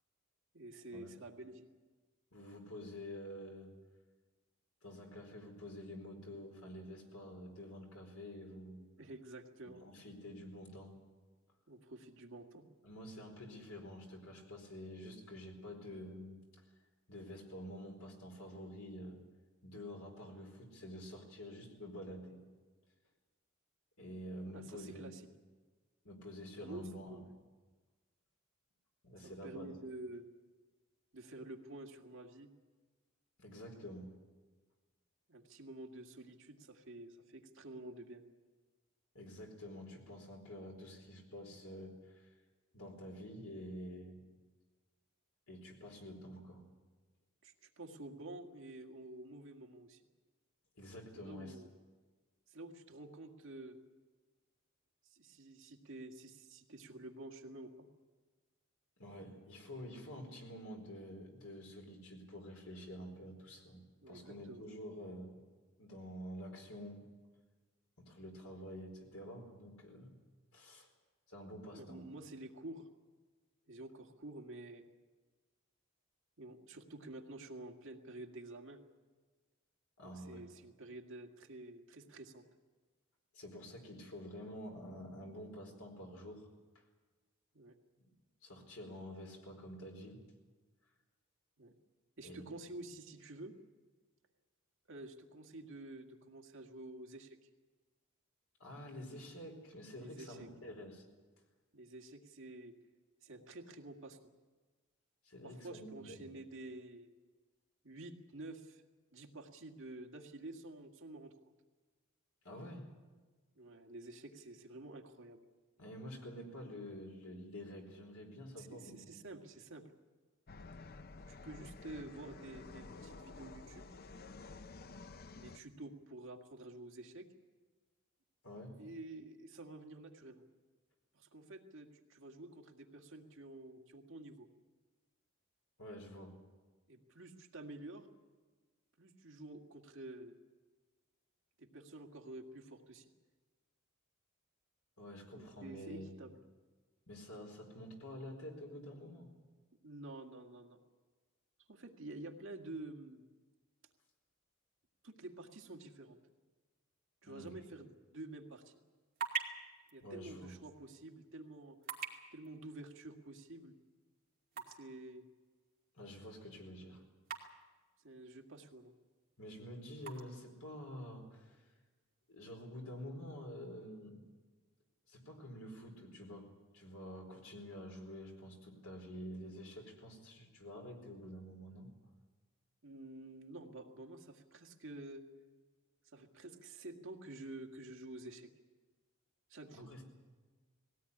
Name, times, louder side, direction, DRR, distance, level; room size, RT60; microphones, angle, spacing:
voice 1, 0.5-1.7 9.0-9.9 11.7-12.7 24.5-25.2 26.6-27.3 29.2-30.3 31.1-32.5 35.3-38.2 47.4-50.0 51.1-51.7 52.5-53.8 55.0-57.9 64.0-64.6 71.7-72.9 73.7-74.8 76.4-78.8 80.0-82.4 87.5-87.8 91.6-91.8 92.2-93.6 94.9-97.4 99.9-100.5 101.7-102.8 103.2-104.2 105.4-107.1 107.8-108.8 109.1-111.3 113.6-115.4 118.6-119.8 121.3-123.9 125.4-127.3 128.8-130.4 131.1-134.5 136.9-138.1 139.0-140.3 141.6-143.1 145.4-146.3 149.8-150.8 151.7-153.2 155.0-156.2 157.2-158.7 159.9-161.8 162.3-163.7 164.6-165.3 168.0-168.9 182.8-185.2 186.1-188.5 189.5-190.0, right 2 dB, 60° right, 3 dB, 1.9 m, -50 dB
voice 2, 2.3-3.7 4.8-8.8 9.8-11.0 12.8-16.4 17.1-19.2 19.6-22.4 24.0-25.2 26.0-27.2 29.0-29.7 33.4-34.1 39.1-42.3 42.7-44.2 45.5-46.6 50.8-51.5 59.0-65.3 65.8-67.0 68.0-70.1 70.5-70.9 71.3-72.0 80.0-80.4 83.3-86.5 88.4-90.2 92.2-92.6 98.6-101.0 105.2-106.3 112.4-112.9 115.8-119.3 128.4-128.8 135.8-136.3 145.0-146.1 147.1-149.3 157.2-157.5 160.0-160.5 166.0-167.0 169.4-171.6 172.3-174.2 175.1-176.5 176.7-181.9 189.7-190.0, equal, 80° left, 2 dB, 4.6 m, -48 dB
sound 1, 120.5-125.6, left 3 dB, 45° left, 0.6 m, -51 dB
sound 2, 158.7-172.5, right 6 dB, 40° right, 2.4 m, -49 dB
20.0 x 17.0 x 9.9 m, 1.3 s
head